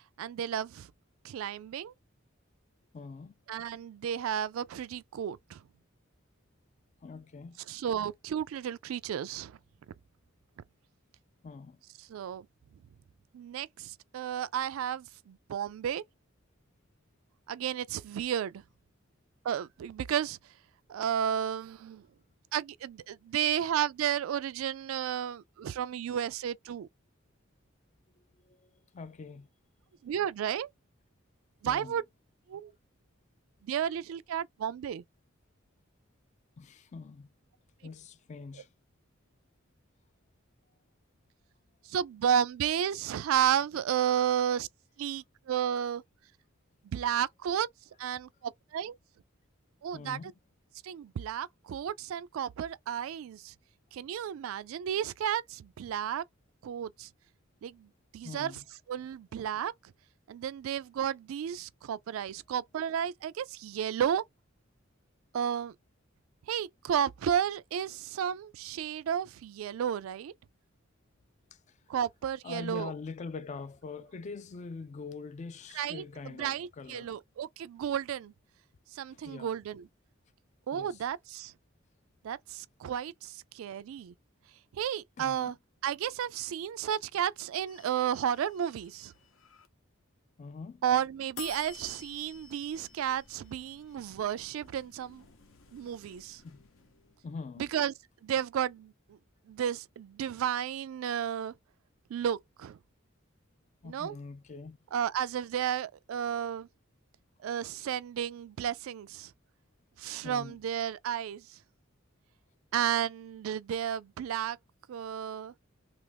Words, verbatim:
and they love climbing, Hmm. and they have a pretty coat. Okay. So cute little creatures. Hmm. So next, uh, I have Bombay. Again, it's weird, uh, because um, ag- th- they have their origin uh, from U S A too. Okay. Weird, right? Why Hmm. would they name their little cat Bombay? Hmm. It's strange. So Bombays have uh, sleek uh, black coats and copper eyes. Oh, that is Hmm. interesting. Black coats and copper eyes. Can you imagine these cats? Black coats. Like these are Hmm. full black, and then they've got these copper eyes. Copper eyes, I guess yellow. Um, hey, copper is some shade of yellow, right? Copper Uh, yeah, yellow. little bit of. Uh, it is uh, goldish uh, Bright, kind of bright color. yellow. Okay, golden. Something Yeah. golden. Oh, Yes. that's that's quite scary. Hey, uh, I guess I've seen such cats in uh, horror movies. Mm-hmm. Or maybe I've seen these cats being worshipped in some movies Mm-hmm. because they've got this divine uh, look, no? Mm-hmm. Okay. Uh, as if they're uh, uh, sending blessings from Mm. their eyes, and their black uh,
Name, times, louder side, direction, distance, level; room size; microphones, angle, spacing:
voice 1, 0.2-0.9 1.2-1.9 3.5-5.6 7.7-9.6 12.0-12.5 13.3-16.0 17.5-18.6 19.4-20.4 20.9-22.1 22.5-26.9 30.0-30.7 31.6-32.0 32.5-32.7 33.6-35.0 41.9-44.7 45.0-46.0 46.8-47.7 48.0-48.9 49.8-50.2 50.8-53.5 53.9-56.2 56.6-57.1 57.6-57.9 58.1-58.5 58.9-59.9 60.3-64.2 65.3-65.7 66.5-70.3 71.9-72.9 75.7-78.3 78.9-79.9 80.7-81.5 82.2-84.1 84.7-85.6 85.8-89.1 90.8-95.2 95.7-96.4 97.6-97.9 98.2-99.2 99.5-101.5 102.1-102.8 103.8-104.2 104.9-106.7 107.4-109.3 110.0-111.6 112.7-114.6 114.9-115.5, right 9 dB, 80° right, 0.3 m, -32 dB
voice 2, 2.9-3.3 7.0-7.6 11.4-11.8 28.5-29.5 31.6-32.0 36.6-37.3 37.8-38.7 49.9-50.3 58.2-58.7 72.4-77.1 79.1-79.5 80.7-81.0 85.2-85.5 90.4-90.8 96.4-96.6 97.2-97.7 103.8-104.8 110.2-110.6, left 4 dB, 35° left, 0.3 m, -43 dB
sound 1, 87.7-89.7 91.4-97.4, left 5 dB, 85° left, 0.8 m, -52 dB
2.9 x 2.5 x 3.3 m
head